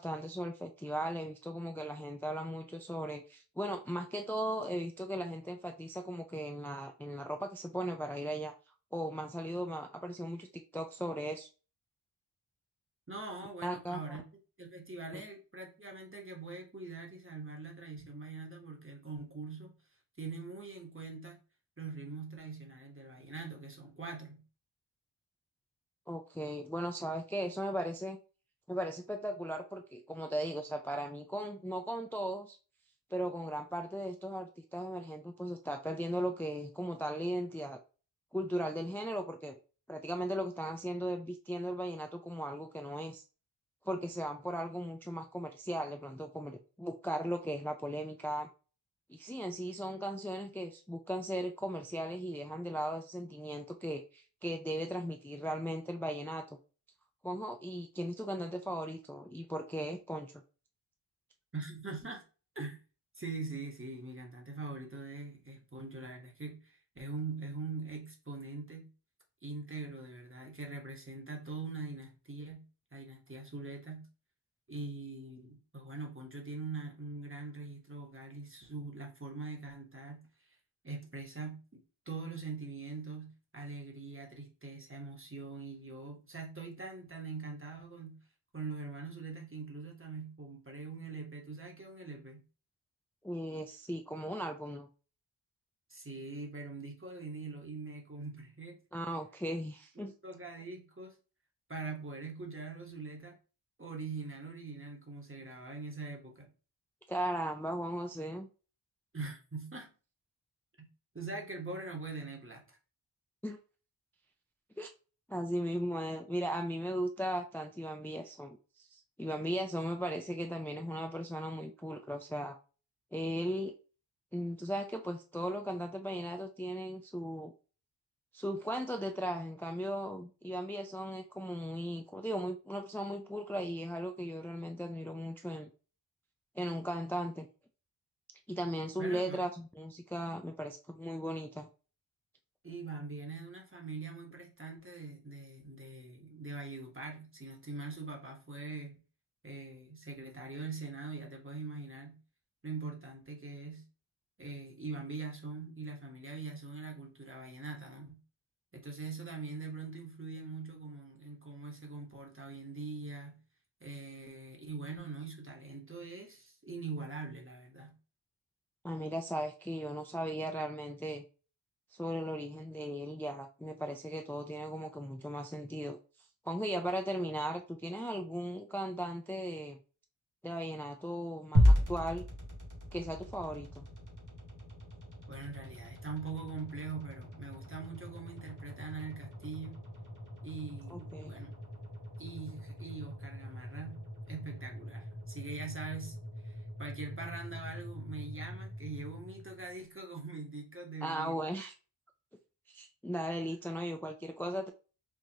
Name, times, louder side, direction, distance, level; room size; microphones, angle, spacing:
voice 1, 0.0-8.5 8.9-11.5 13.6-14.2 26.1-28.2 28.7-32.6 33.1-37.8 38.3-39.6 39.9-43.2 43.9-48.5 49.1-56.6 57.2-60.4 93.2-94.9 98.9-100.1 107.1-108.5 113.4-113.6 114.8-114.9 115.3-122.6 123.1-123.7 124.3-127.5 128.3-135.7 136.6-137.5 138.5-141.7 168.8-171.2 171.9-176.0 176.4-179.8 180.4-182.2 182.9-183.9 190.9-191.3 201.0-201.7 202.7-204.7, equal, 5° left, 0.4 m, -37 dB
voice 2, 13.1-14.2 14.6-19.7 20.2-21.4 21.8-24.4 61.5-62.2 62.5-62.8 63.1-68.9 69.4-72.6 72.9-74.1 74.7-80.3 80.8-88.2 88.5-92.4 95.9-98.8 100.2-101.2 101.7-103.3 103.8-106.5 109.1-109.9 110.8-110.9 111.1-112.8 139.0-139.4 142.6-148.9 149.4-152.2 152.6-153.8 154.4-158.2 158.7-163.4 163.8-167.9 185.3-189.8 190.4-191.6 192.2-196.2 196.4-201.4, right 4 dB, 25° right, 1.2 m, -43 dB
sound 1, 181.5-199.8, left 1 dB, 55° right, 1.8 m, -36 dB
4.6 x 2.5 x 2.8 m
wide cardioid pair, 50°, 48 cm